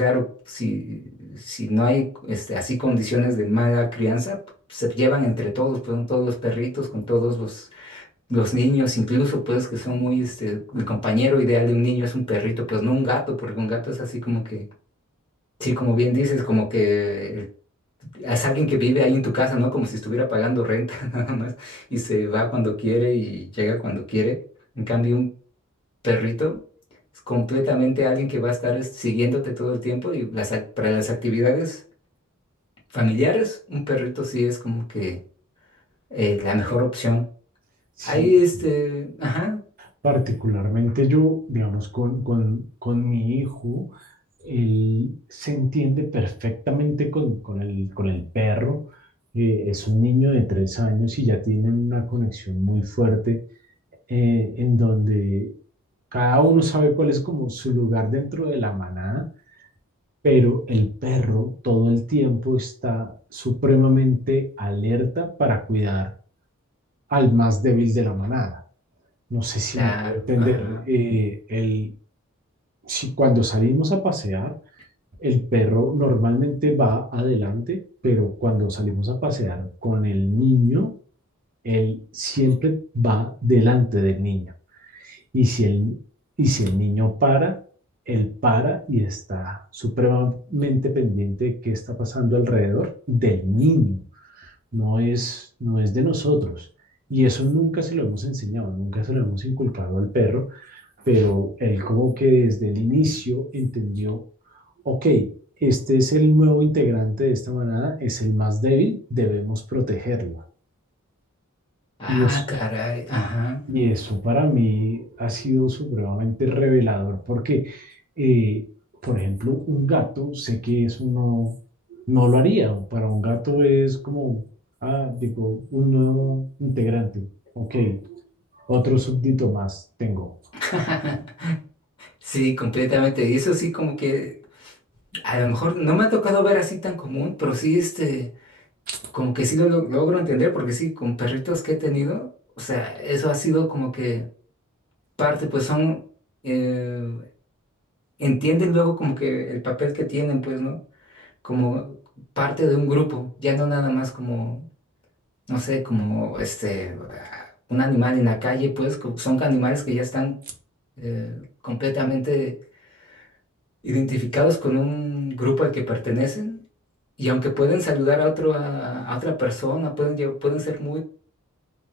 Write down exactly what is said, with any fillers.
Claro, si, si no hay este, así condiciones de mala crianza, se llevan entre todos, con todos los perritos, con todos los, los niños, incluso pues que son muy, este, el compañero ideal de un niño es un perrito, pues no un gato, porque un gato es así como que, sí, como bien dices, como que es alguien que vive ahí en tu casa, ¿no? Como si estuviera pagando renta nada más, y se va cuando quiere y llega cuando quiere. En cambio, un perrito es completamente alguien que va a estar siguiéndote todo el tiempo, y las, para las actividades familiares, un perrito sí es como que eh, la mejor opción. Ahí, Sí. este, ajá, Particularmente yo, digamos, con, con, con mi hijo, él se entiende perfectamente con, con el, con el perro. Eh, es un niño de tres años y ya tienen una conexión muy fuerte, eh, en donde cada uno sabe cuál es como su lugar dentro de la manada, pero el perro todo el tiempo está supremamente alerta para cuidar al más débil de la manada. No sé si me hago claro, entender. ajá, Eh, el, si cuando salimos a pasear, el perro normalmente va adelante, pero cuando salimos a pasear con el niño, él siempre va delante del niño. Y si el, y si el niño para, él para y está supremamente pendiente de qué está pasando alrededor del niño. No es, no es de nosotros. Y eso nunca se lo hemos enseñado, nunca se lo hemos inculcado al perro, pero él como que desde el inicio entendió, ok, este es el nuevo integrante de esta manada, es el más débil, debemos protegerlo. Y ah, eso, caray, ajá, y eso para mí ha sido supremamente revelador porque, eh, por ejemplo, un gato, sé que eso no, no lo haría. Para un gato es como, ah, digo, un nuevo integrante, ok, otro súbdito más tengo. sí, completamente, y eso sí como que a lo mejor no me ha tocado ver así tan común, pero sí, este, como que sí lo lo- logro entender, porque sí, con perritos que he tenido, o sea, eso ha sido como que parte, pues son, eh, entienden luego como que el papel que tienen, pues, ¿no? Como parte de un grupo, ya no nada más como, no sé, como este, un animal en la calle, pues, co- son animales que ya están eh, completamente identificados con un grupo al que pertenecen, y aunque pueden saludar a otro, a, a otra persona, pueden, lle- pueden ser muy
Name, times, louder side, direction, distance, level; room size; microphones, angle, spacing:
voice 1, 0.0-4.4 4.7-14.7 15.6-17.4 18.1-24.4 24.7-25.3 26.0-26.6 27.3-31.8 32.9-35.2 36.1-37.2 38.0-39.6 69.7-70.8 112.0-113.6 130.6-131.5 132.0-134.3 134.6-134.7 135.2-138.3 139.1-142.3 142.6-144.2 145.2-146.0 146.4-147.2 148.2-150.8 151.1-151.9 152.4-154.6 155.5-160.3 161.0-162.5 163.8-166.6 167.2-171.0, left 1 dB, 25° left, 1.4 m, -23 dB
voice 2, 38.0-38.3 40.0-43.9 44.4-48.9 49.3-53.4 54.1-55.5 56.1-59.2 60.2-66.1 67.1-68.6 69.3-71.9 72.9-74.5 75.2-81.0 81.6-84.5 84.9-86.0 86.4-87.6 88.1-94.0 94.7-96.6 97.1-104.2 104.8-105.3 105.6-110.4 112.1-112.4 113.7-118.6 119.0-121.5 122.1-124.4 124.8-127.2 127.6-128.0 128.7-130.3 138.9-139.0, left 1 dB, 40° right, 0.8 m, -21 dB
3.6 x 2.1 x 3.1 m
head